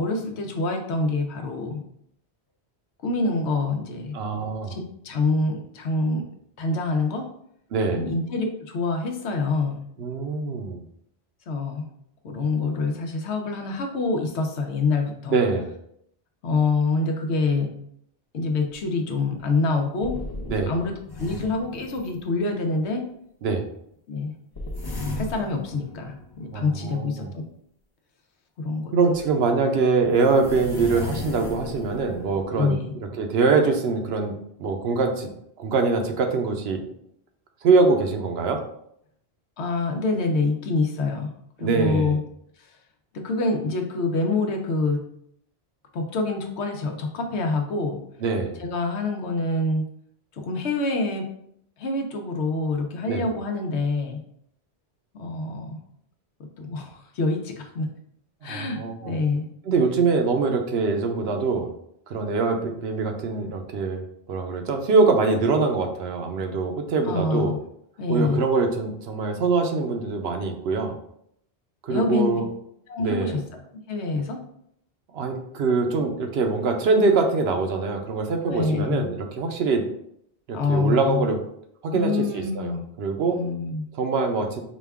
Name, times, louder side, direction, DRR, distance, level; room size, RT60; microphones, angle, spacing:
voice 1, 0.0-1.8 3.0-4.2 4.7-6.2 6.6-7.3 7.9-9.8 11.5-11.9 12.2-15.3 16.4-17.8 18.3-23.1 24.1-24.3 25.1-27.3 28.6-28.9 32.5-32.9 39.6-41.3 41.6-42.2 43.1-45.0 45.9-48.0 48.6-49.8 50.3-51.3 51.8-54.2 55.1-55.8 56.4-57.9 58.4-59.5 67.1-67.6 68.0-68.4 71.9-72.4 72.9-73.4 73.9-74.4 78.5-79.0 80.5-81.3 81.9-82.9 83.3-83.8, left 3 dB, 85° left, 4 dB, 1.0 m, -26 dB
voice 2, 4.1-4.8 7.7-8.0 10.0-10.8 15.3-15.7 20.5-20.7 23.4-23.6 26.5-27.3 28.9-32.8 33.2-34.3 34.6-35.3 35.6-36.8 37.6-38.6 41.6-42.2 48.2-48.6 53.1-53.2 58.4-59.2 59.7-61.7 62.1-64.0 64.3-67.5 68.1-70.9 71.8-72.5 73.0-73.4 75.1-79.8 80.5-81.4 81.8-83.4 84.0-84.6, right 4 dB, 70° right, 4 dB, 0.9 m, -23 dB
sound 1, 18.7-18.8 19.4-19.5 20.0-22.5 24.5-26.9 29.1-29.2 30.2-32.4, left 2 dB, 35° left, 0.4 m, -35 dB
5.0 x 2.3 x 3.4 m, 0.72 s
omnidirectional pair, 1.1 m